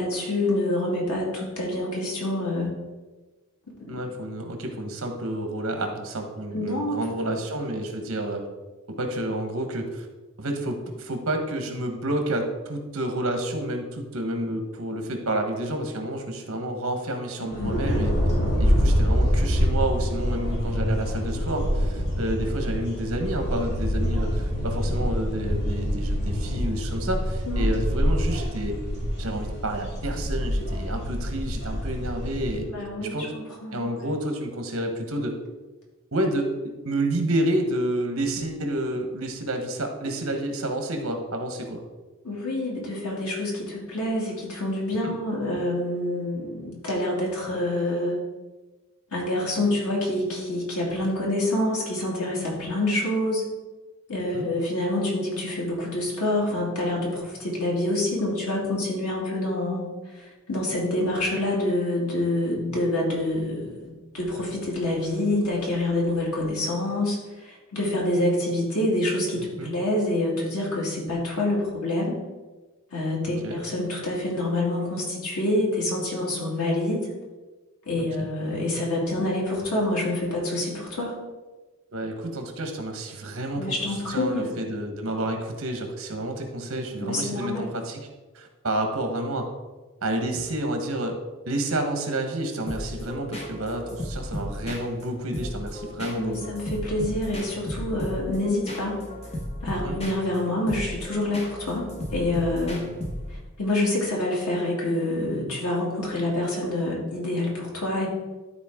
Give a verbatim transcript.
Là-dessus, ne remets pas toute ta vie en question, heu Ouais, pour une OK, pour une simple rela ah, simple, une une non, grande relation, mais je veux dire, heu, faut pas que en gros, que en fait, faut p faut pas que je me bloque à toute relation, même toute même, pour le fait de parler avec des gens, parce qu'à un moment, je me suis vraiment renfermé sur moi-même et et du coup, j'étais vraiment que chez moi ou sinon même quand j'allais à la salle de sport, heu, des fois, j'avais même des amis, hein, pas des amis, heu, pas forcément, heu, des des des jeunes des filles ou des choses comme ça et mmh, heu, vraiment juste j'étais j'avais envie de parler à personne, j'étais un peu triste, j'étais un peu énervé et bah, je oui, je pense et comprends. en gros, toi, tu me conseillerais plutôt de ouais, de me libérer, de laisser le laisser la vie s'a laisser la vie s'avancer quoi, avancer quoi. Oui, mais de faire des choses qui te plaisent et qui te font du bien. Mmh. Hem, tu as l'air d'être, heu, un garçon, tu vois, qui qui qui a plein de connaissances, qui s'intéresse à plein de choses. Mmh. Heu, finalement, tu me dis que tu fais beaucoup de sport, enfin, tu as l'air de profiter de la vie aussi, donc tu vas continuer un peu dans dans cette démarche-là de de de, bah, de de profiter de la vie, d'acquérir des nouvelles connaissances, de faire des activités, des choses qui te Mmh. plaisent et heu, te dire que c'est pas toi le problème. Heu, tu es une OK, personne tout à fait normalement constituée, tes sentiments sont valides et OK. heu et ça va bien aller pour toi. Moi, je me fais pas de soucis pour toi. Bah, écoute, en tout cas, je te remercie vraiment Mais pour je ton t'en soutien, le prie, fait de de m'avoir écouté. J'apprécie vraiment tes conseils. Je vais mais vraiment c'est essayer de les mettre en normal. pratique par rapport vraiment à à laisser, on va dire, heu, laisser avancer la vie et je te remercie vraiment parce que, bah, ton soutien, ça m'a vraiment beaucoup aidé. Je te remercie vraiment Mais beaucoup. ça me fait plaisir et surtout, heu, n'hésite pas à Mmh. revenir vers moi. Moi, je suis toujours là pour toi et heu et moi, je sais que ça va le faire et que tu vas rencontrer la personne, heu, idéale pour toi et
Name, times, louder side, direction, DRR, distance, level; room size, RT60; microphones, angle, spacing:
voice 1, 0.0-2.7 3.9-4.0 6.5-7.0 17.4-17.8 24.0-24.2 27.5-27.7 32.7-34.1 42.2-48.2 49.1-53.4 54.1-59.8 60.5-67.2 67.4-72.2 72.9-77.1 77.9-81.1 83.5-84.5 87.0-87.7 96.2-99.0 99.6-102.9 103.6-108.1, left 1 dB, 90° left, -4 dB, 2.6 m, -27 dB
voice 2, 3.9-8.4 9.0-10.1 10.4-18.2 18.6-28.8 29.2-32.7 33.0-33.3 33.7-35.4 36.1-36.5 36.8-41.8 45.0-45.2 54.3-54.5 69.3-69.7 73.4-73.6 78.0-78.3 81.9-88.1 88.3-89.5 90.0-91.2 91.5-96.5 99.8-100.0, right 1 dB, 65° right, 5 dB, 1.2 m, -29 dB
sound 1, 17.5-32.6, equal, 50° left, 2.0 m, -25 dB
sound 2, 92.7-103.5, left 1 dB, 30° left, 1.5 m, -35 dB
12.5 x 4.3 x 3.7 m, 1.2 s
head